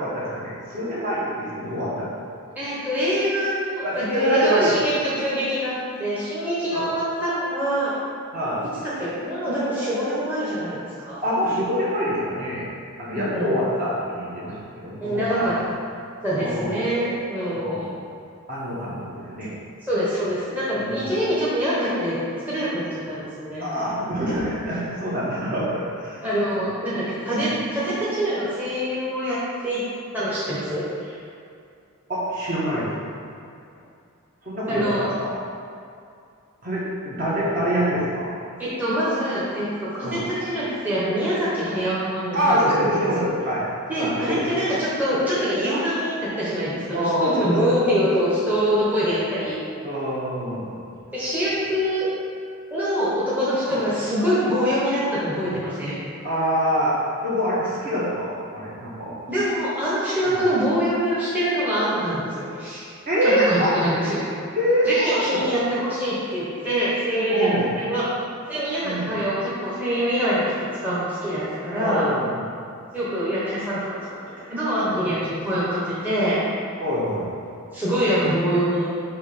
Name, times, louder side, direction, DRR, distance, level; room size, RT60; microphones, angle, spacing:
voice 1, 0.0-2.1 3.8-4.7 6.7-6.8 8.3-8.7 11.2-12.7 13.0-15.4 16.4-16.7 17.5-17.9 18.5-19.0 19.2-19.5 20.8-21.1 23.6-26.2 32.1-32.9 34.4-35.4 36.6-38.3 40.0-40.2 42.3-43.7 44.0-44.4 46.9-47.7 49.8-50.7 53.7-53.8 56.2-57.0 57.2-59.2 60.2-60.4 63.1-63.7 64.5-65.4 67.3-67.7 68.8-69.1 71.7-72.4 74.9-75.2 76.8-77.3, equal, 40° right, -7 dB, 1.3 m, -25 dB
voice 2, 2.6-7.9 8.8-11.2 13.1-13.5 15.0-15.5 16.2-17.9 19.8-22.2 22.4-23.7 26.2-29.4 29.6-29.8 30.1-31.1 34.7-35.1 38.6-39.7 39.9-42.9 43.9-49.6 51.1-52.1 52.7-56.0 59.3-62.9 63.2-64.2 64.8-68.0 68.5-72.1 72.9-74.2 74.5-76.4 77.7-78.9, equal, 10° right, -10 dB, 1.0 m, -24 dB
6.3 x 3.0 x 5.1 m, 2.4 s
head